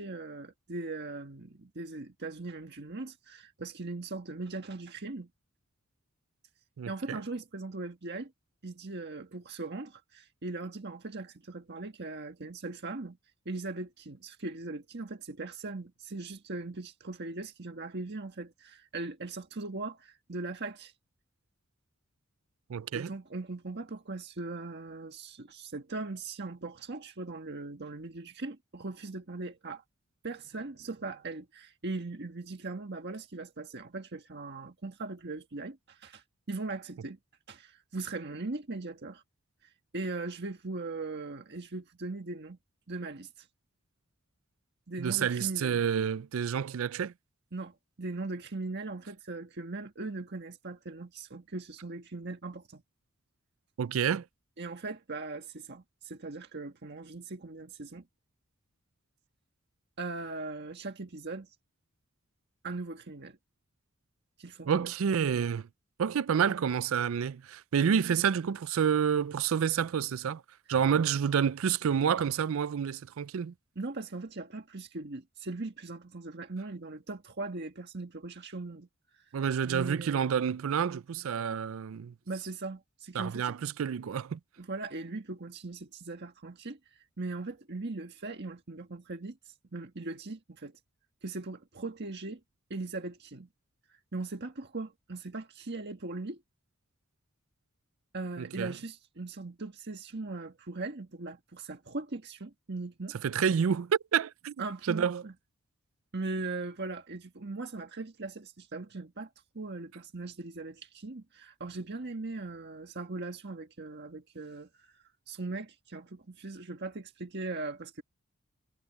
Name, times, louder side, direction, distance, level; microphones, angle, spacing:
voice 1, 0.0-5.3 6.8-8.3 8.6-13.2 13.4-20.9 22.9-29.8 30.2-37.2 37.5-39.2 39.6-42.6 42.9-43.5 44.9-45.8 47.5-52.8 54.6-58.1 60.0-61.5 62.6-63.4 64.4-64.9 73.7-78.9 79.2-79.3 79.6-80.5 82.3-83.5 84.6-90.7 91.2-92.4 92.7-93.5 93.9-96.4 98.1-103.2 104.6-105.3 106.1-109.3 109.5-118.0, right 3 dB, 55° right, 1.6 m, -39 dB
voice 2, 6.8-7.2 22.7-23.1 45.0-47.1 53.8-54.3 64.7-65.7 66.0-70.4 70.7-73.5 79.3-82.1 83.1-84.4 98.4-98.7 103.2-104.6 104.9-105.2, right 7 dB, 70° right, 0.4 m, -29 dB
head